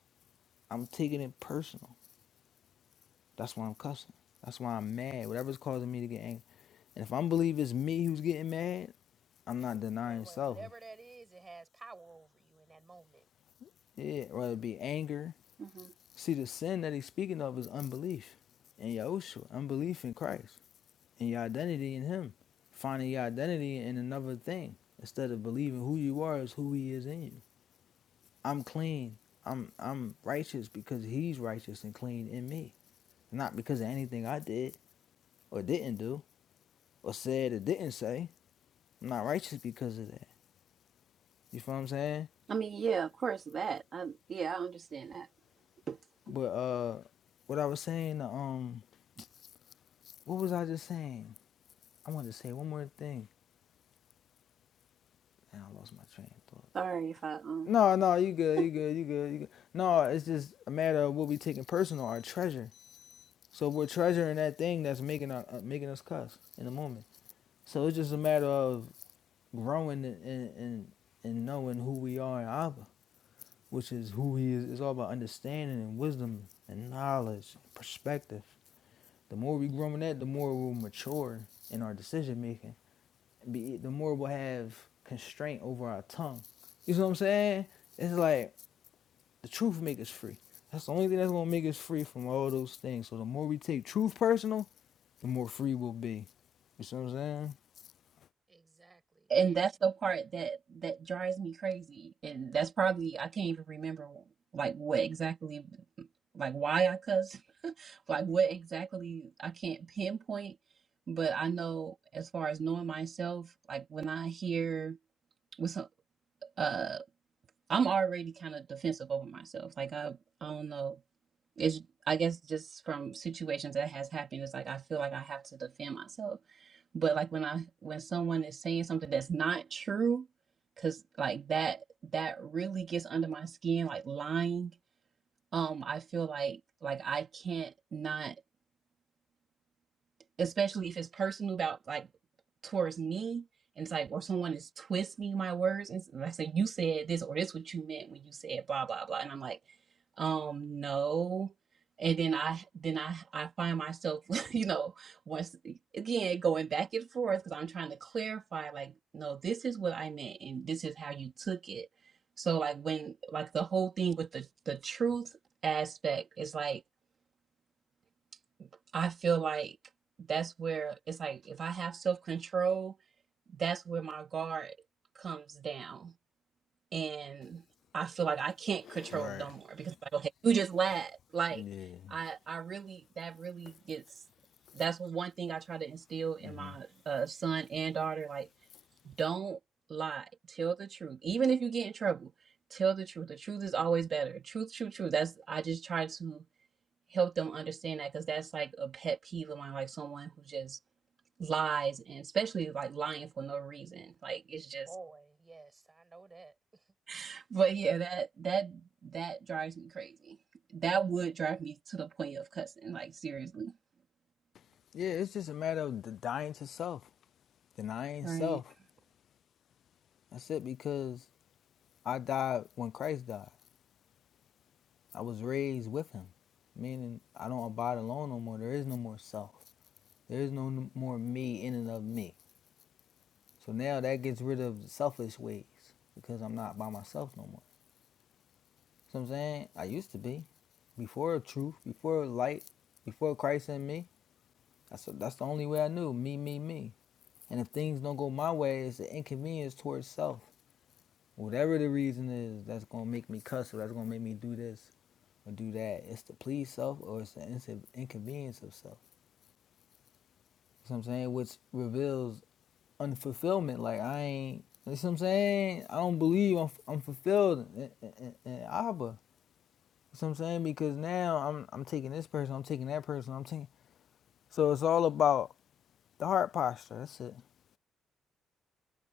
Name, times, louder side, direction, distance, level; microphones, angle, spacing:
voice 1, 0.7-1.8 3.4-4.0 4.5-6.4 7.0-8.9 9.5-10.6 14.0-15.3 16.2-18.3 18.8-20.4 21.2-22.3 22.8-24.7 25.0-27.3 28.4-29.1 29.5-32.7 33.3-34.7 35.5-36.2 37.0-38.3 39.0-40.1 41.5-42.3 46.3-47.0 47.5-48.8 50.3-51.3 52.1-53.3 55.5-55.9 56.2-56.3 57.7-59.5 59.7-62.7 63.5-66.3 66.6-67.0 67.7-68.9 69.5-70.8 71.2-72.8 73.7-76.4 76.7-77.4 77.8-78.4 79.3-81.4 81.7-82.7 83.4-86.4 86.9-87.7 88.0-88.5 89.5-90.4 90.7-94.7 95.2-96.2 96.8-97.5 179.1-179.4 181.6-182.1 186.4-186.7 214.9-217.0 217.8-218.6 220.3-221.2 222.1-223.5 225.1-226.3 226.8-229.5 230.3-232.3 233.7-235.6 236.3-237.6 239.1-240.4 241.0-241.7 242.0-242.6 243.2-244.0 244.9-246.9 247.5-250.4 251.4-254.8 255.5-258.9 260.9-262.4 263.0-264.6 264.9-269.2 270.2-273.7 274.5-275.5 276.2-277.4, left 9 dB, 65° left, 0.4 m, -34 dB
voice 2, 9.6-13.2 98.5-99.6 204.9-206.9, right 3 dB, 25° right, 6.8 m, -52 dB
voice 3, 15.6-15.9 42.5-45.3 45.9-46.0 46.3-46.4 56.7-57.7 58.6-58.7 99.3-104.2 104.5-106.1 106.3-110.6 111.1-115.0 115.6-115.9 116.4-117.0 117.7-121.0 121.6-130.3 130.8-134.8 135.5-138.4 140.4-142.1 142.6-143.4 143.8-149.6 150.2-151.5 152.0-161.9 162.4-165.3 165.6-166.8 168.6-168.7 168.9-169.8 170.2-173.0 173.5-174.8 175.2-176.1 176.9-177.6 177.9-181.6 182.1-184.0 184.7-188.5 189.0-189.6 189.9-192.3 192.7-196.4 197.1-200.8 201.4-204.9 207.1-210.4 210.7-213.7 218.2-218.6, right 6 dB, 50° right, 2.3 m, -34 dB
cardioid pair, 90°, 0 cm